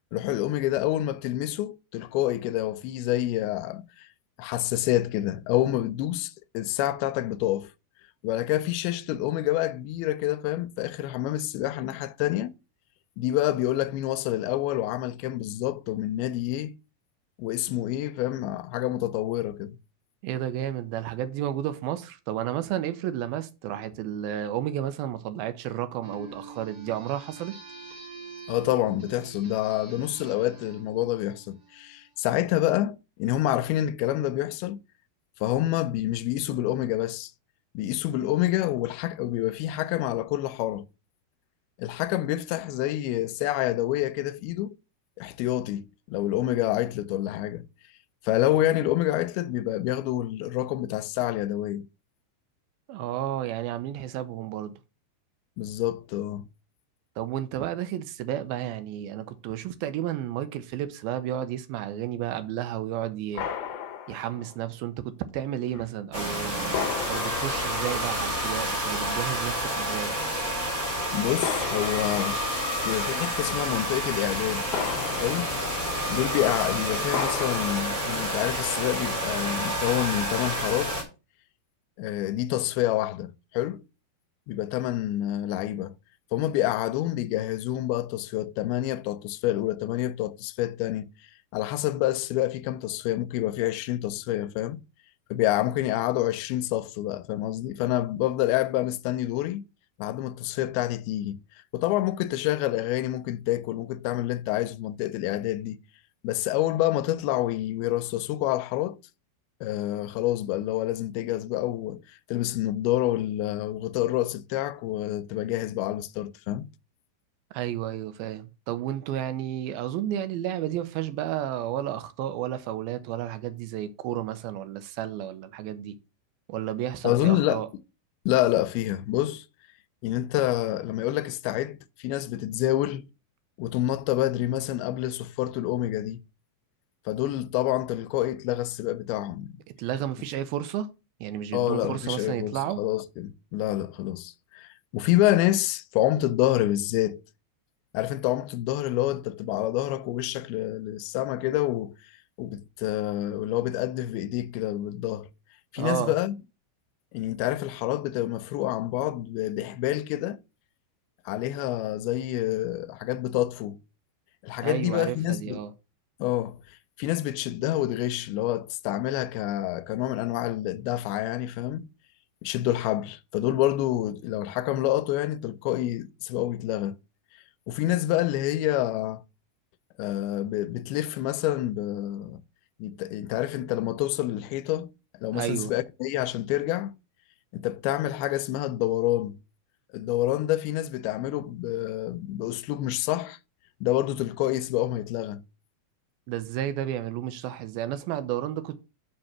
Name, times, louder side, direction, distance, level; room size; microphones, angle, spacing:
voice 1, 0.1-4.1 4.4-7.7 8.2-12.6 13.2-16.8 17.4-19.8 28.5-34.8 35.4-37.3 37.8-40.9 41.8-44.8 45.2-47.7 48.2-51.9 55.6-56.5 71.1-72.4 72.8-74.6 75.2-75.5 76.1-81.0 82.0-83.8 84.5-86.0 86.3-91.1 91.5-94.8 95.3-99.6 100.0-101.4 101.7-105.8 106.2-109.0 109.6-116.7 127.0-127.6 128.3-129.5 130.0-133.1 133.6-136.2 137.1-139.6 141.5-147.2 147.9-152.0 152.4-155.3 155.7-156.3 157.1-160.4 161.3-163.8 164.4-165.6 166.2-166.6 167.0-171.9 172.4-177.0 177.7-179.2 180.0-182.4 182.8-184.9 185.2-187.0 187.5-189.4 189.9-193.4 193.8-195.4, left 14 dB, 85° left, 2.5 m, -27 dB
voice 2, 20.2-27.5 52.9-54.7 57.2-63.5 64.1-70.2 117.5-126.0 126.5-127.7 139.8-140.9 141.2-142.8 155.8-156.1 164.6-165.7 185.3-185.7 196.3-198.8, right 12 dB, 80° right, 2.5 m, -32 dB
sound 1, 26.0-32.0, right 4 dB, 30° right, 2.8 m, -45 dB
sound 2, 63.3-64.5 65.7-65.8 66.7-68.4 69.2-69.3 71.4-72.9 74.7-76.4 77.1-78.6, left 8 dB, 70° left, 2.0 m, -35 dB
sound 3, 66.1-81.0, equal, 10° right, 3.2 m, -29 dB
6.0 x 5.2 x 5.8 m
omnidirectional pair, 4.4 m